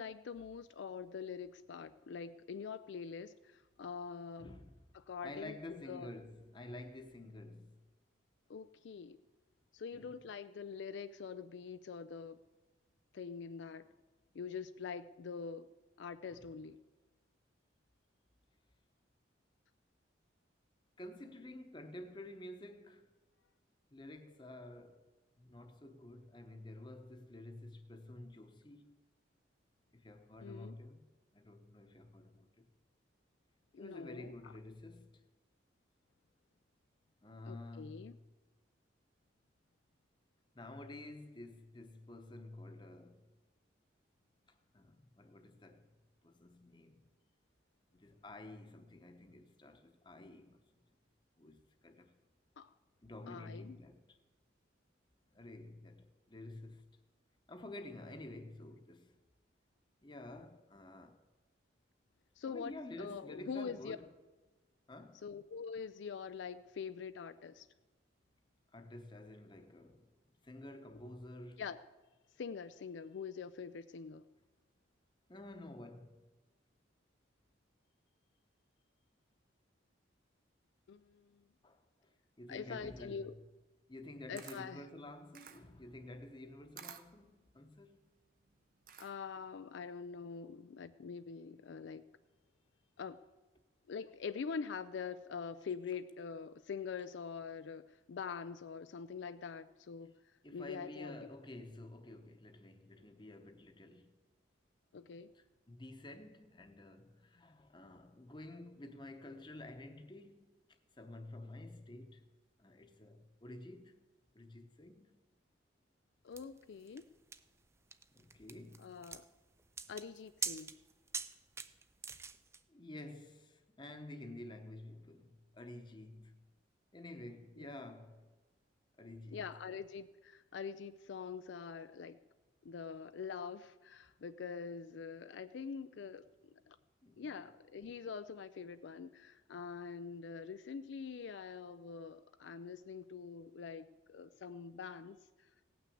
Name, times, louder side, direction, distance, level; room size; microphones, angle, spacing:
voice 1, 0.0-4.5 4.9-6.1 8.5-9.2 9.7-12.4 13.1-13.9 14.3-15.7 16.0-16.8 30.4-30.8 33.7-34.5 37.5-38.2 52.6-52.7 53.3-53.8 62.4-62.7 63.0-64.0 65.2-67.7 71.6-71.8 72.4-74.2 80.9-81.4 82.5-83.3 84.3-84.9 89.0-92.0 93.0-93.2 93.9-101.2 104.9-105.3 116.2-117.0 118.8-119.3 119.9-120.8 127.6-127.7 129.3-132.2 132.6-136.8 137.2-145.5, left 6 dB, 70° left, 0.4 m, -45 dB
voice 2, 4.4-4.8 5.2-7.8 9.9-10.2 16.3-16.5 21.0-23.1 23.9-25.1 25.4-29.0 29.9-31.0 31.3-32.7 33.8-35.2 37.2-38.2 40.5-43.3 44.5-45.9 46.2-47.1 47.9-50.6 51.4-52.2 53.0-54.2 55.3-56.9 57.5-59.2 60.0-61.2 62.4-64.1 64.9-65.2 68.7-70.1 70.4-71.6 75.3-76.3 81.6-83.4 83.9-88.1 100.4-104.1 105.3-110.5 110.9-112.3 112.6-114.0 114.3-115.2 118.1-119.0 122.7-126.4 126.9-128.3 129.0-129.4 137.0-137.4, left 1 dB, 25° left, 0.9 m, -51 dB
Camera, 84.0-89.4, right 8 dB, 45° right, 0.7 m, -55 dB
sound 1, 116.4-122.6, right 5 dB, 15° right, 0.4 m, -44 dB
16.5 x 6.1 x 8.5 m
head